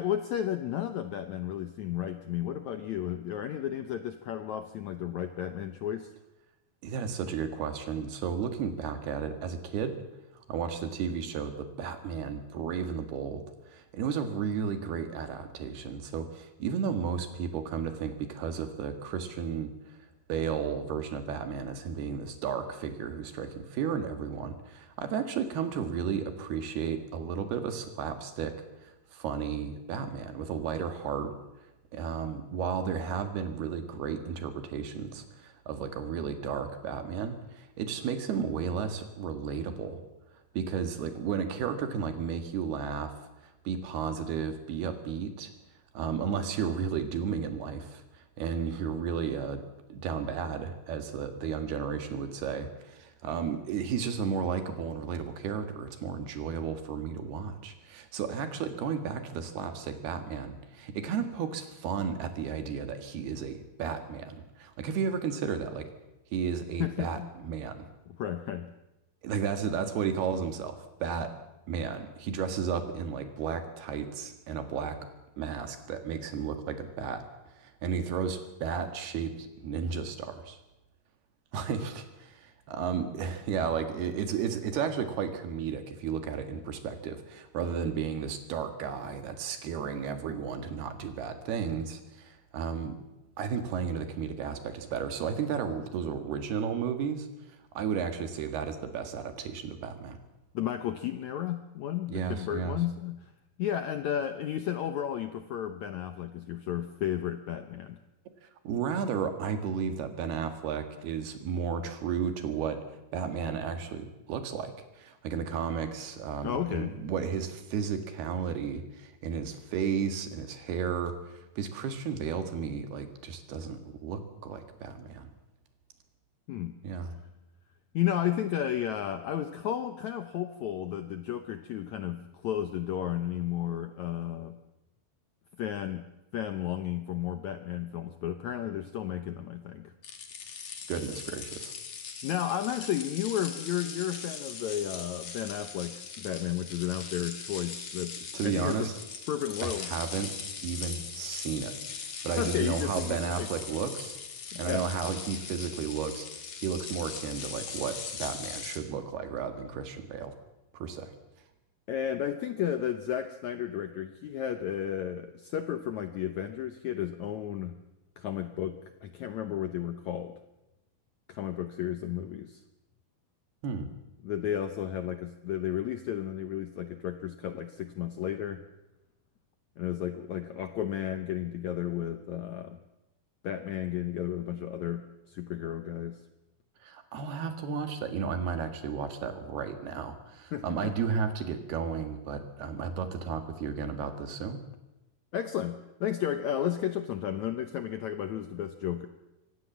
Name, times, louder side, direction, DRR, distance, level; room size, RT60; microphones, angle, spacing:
voice 1, 0.0-6.1 66.8-67.3 68.1-68.7 100.5-103.3 103.6-108.0 116.4-116.9 126.5-126.7 127.9-134.6 135.6-136.0 136.3-139.9 142.2-148.2 148.4-148.9 149.3-149.9 152.4-153.5 154.5-154.9 161.9-167.8 168.2-170.3 171.3-172.6 174.2-178.6 179.8-182.8 183.4-186.2 190.5-190.9 195.3-199.1, left 11 dB, 80° left, 8 dB, 1.7 m, -33 dB
voice 2, 6.8-10.0 10.5-19.7 20.3-28.6 28.8-31.3 31.9-40.0 40.5-43.2 43.7-45.5 46.0-49.6 49.9-65.9 66.3-67.9 69.2-71.3 71.7-75.0 75.4-77.2 77.6-80.6 81.5-93.0 93.4-97.3 97.8-100.2 102.1-102.8 108.7-112.8 113.1-125.3 126.8-127.1 140.9-141.7 148.3-148.9 149.6-150.4 150.6-151.8 152.2-154.2 154.6-156.3 156.6-160.3 160.7-161.1 173.6-173.9 186.8-194.6, right 7 dB, 80° right, 7 dB, 3.9 m, -33 dB
sound 1, 140.0-158.8, left 6 dB, 55° left, 3.3 m, -40 dB
24.5 x 17.5 x 7.3 m, 0.97 s
omnidirectional pair, 4.5 m